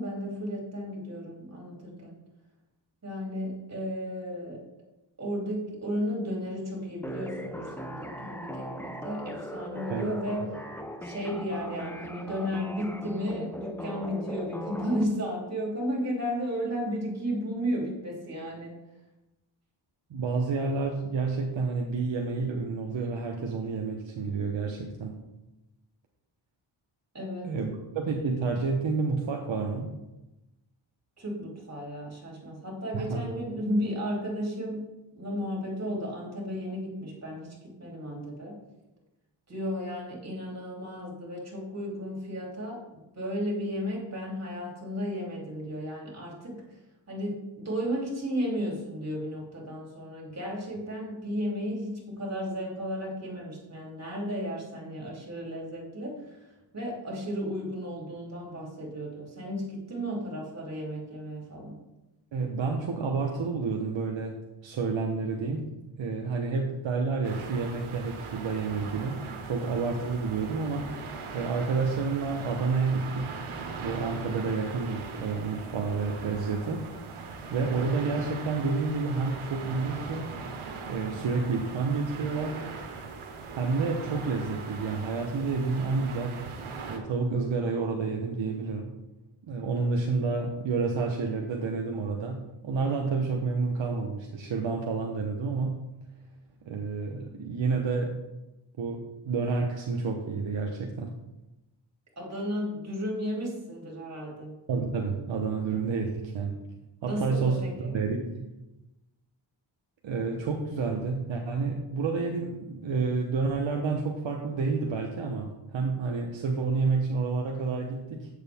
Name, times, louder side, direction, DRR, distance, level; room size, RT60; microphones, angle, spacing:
voice 1, 0.0-2.1 3.0-4.6 5.2-10.5 11.0-18.8 27.1-27.5 31.2-34.9 35.2-38.6 39.5-46.8 47.1-61.8 102.2-104.6 107.0-108.0, equal, 35° right, -2 dB, 3.0 m, -34 dB
sound 1, 7.0-15.0, equal, 5° left, 0.7 m, -39 dB
voice 2, 9.9-10.5 20.1-25.2 27.4-29.9 32.9-33.4 62.3-64.4 64.6-65.7 66.0-73.4 73.7-76.8 77.5-80.3 80.8-82.6 83.5-86.4 86.8-89.0 89.5-95.8 96.7-98.2 98.8-101.1 104.7-106.6 107.0-108.4 110.0-118.3, right 4 dB, 65° right, 1 dB, 1.0 m, -29 dB
sound 2, 67.2-87.0, right 4 dB, 90° right, 1.1 m, -40 dB
8.0 x 6.6 x 3.5 m, 1.0 s
cardioid pair, 70°, 48 cm